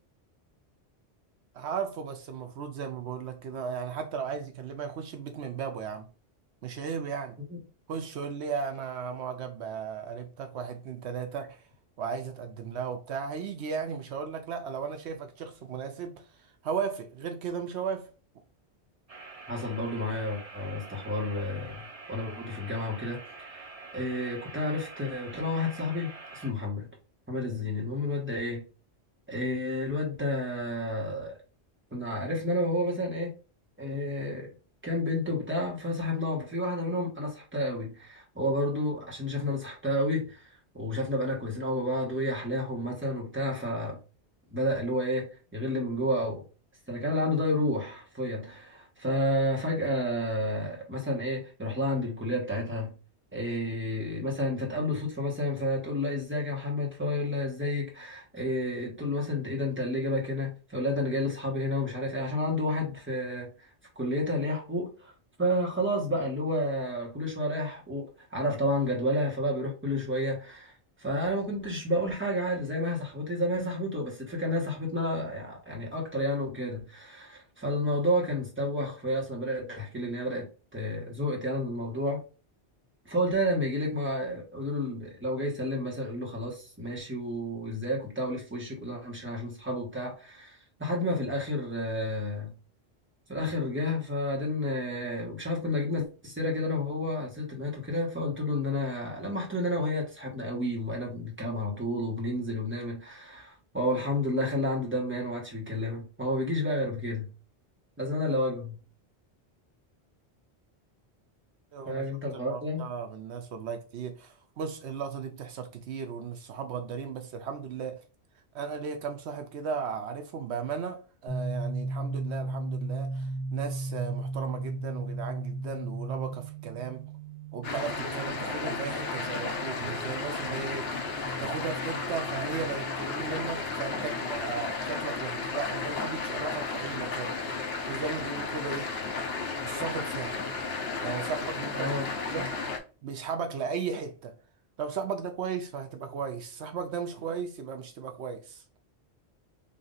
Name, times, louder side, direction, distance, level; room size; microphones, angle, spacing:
voice 1, 1.5-6.1 6.6-7.4 7.9-11.6 12.0-18.1 111.7-112.1 112.3-118.0 118.5-127.0 127.5-131.0 131.4-137.6 137.9-138.9 139.6-140.4 141.0-142.0 142.3-142.5 143.0-144.3 144.8-148.6, right 6 dB, 80° right, 0.9 m, -35 dB
sound 1, 19.1-26.5, right 3 dB, 40° right, 0.7 m, -46 dB
voice 2, 19.5-23.2 23.5-26.9 27.3-28.6 29.3-31.4 31.9-33.3 33.8-34.5 34.8-44.0 44.5-45.3 45.5-46.4 46.9-52.9 53.3-63.5 63.9-65.1 65.4-70.7 71.0-80.5 80.7-82.2 83.0-92.5 93.3-107.3 108.0-108.8 111.9-112.9 141.8-142.1 142.4-142.5, left 1 dB, 10° right, 1.3 m, -30 dB
sound 2, 121.3-134.9, right 2 dB, 30° left, 1.1 m, -37 dB
sound 3, 127.6-142.8, left 4 dB, 65° left, 1.0 m, -33 dB
3.6 x 2.7 x 3.9 m
omnidirectional pair, 1.1 m